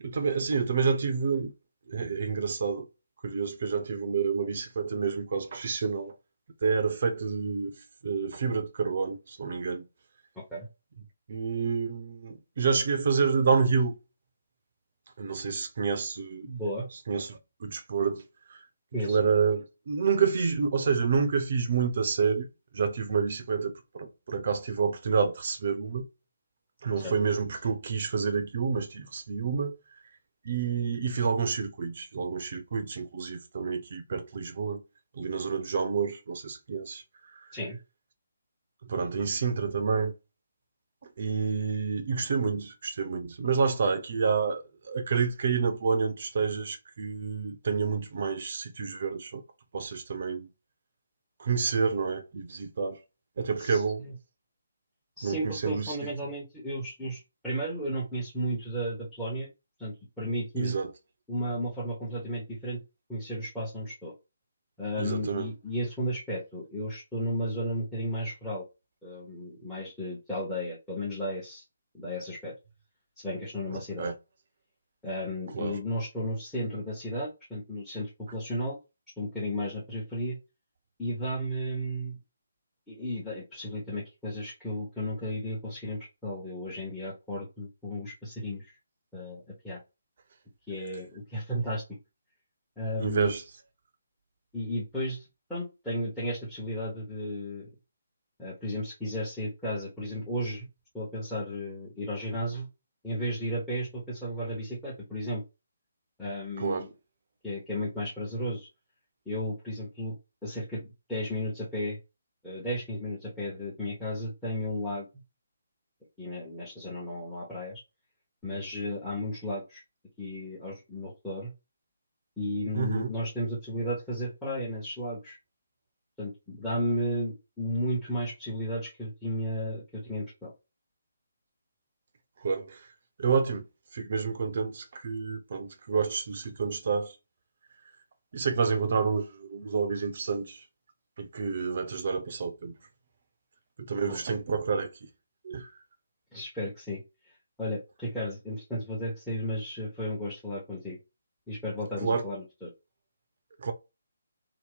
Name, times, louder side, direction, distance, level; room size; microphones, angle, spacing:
voice 1, 0.0-1.5 1.9-2.9 3.2-6.2 6.6-9.8 11.3-14.0 15.2-16.5 17.1-18.2 18.5-18.6 19.0-22.5 22.7-26.1 26.8-29.8 30.4-34.8 35.1-37.0 38.8-40.1 41.0-49.4 49.7-50.5 51.4-53.0 53.4-54.0 55.2-56.1 60.6-60.9 65.0-65.5 73.7-74.1 75.5-75.8 93.0-93.4 106.6-106.9 122.7-123.1 132.4-132.8 133.2-133.6 133.9-137.2 138.3-140.6 141.2-142.7 143.8-144.9 145.4-145.7 152.0-152.2 153.6-153.7, right 5 dB, 50° right, 0.6 m, -29 dB
voice 2, 16.5-16.9 18.9-19.2 27.0-27.1 37.5-37.8 53.6-54.2 55.2-59.5 59.8-60.8 61.3-62.8 63.1-64.1 64.8-68.6 69.0-71.6 71.9-72.5 73.2-74.1 75.0-78.8 79.2-80.4 81.0-82.2 82.9-88.7 89.1-89.8 90.7-91.8 92.8-93.3 94.5-97.7 98.4-100.7 100.9-102.7 103.0-105.4 106.2-106.9 107.4-108.7 109.3-110.1 110.4-112.0 112.4-115.2 116.2-117.8 118.4-119.8 120.2-121.5 122.4-125.4 126.2-130.5 144.0-144.2 146.3-147.0 147.6-151.0 151.5-152.7, equal, 5° left, 1.0 m, -34 dB
2.9 x 2.0 x 3.6 m
figure-of-eight pair, 145°, 0 cm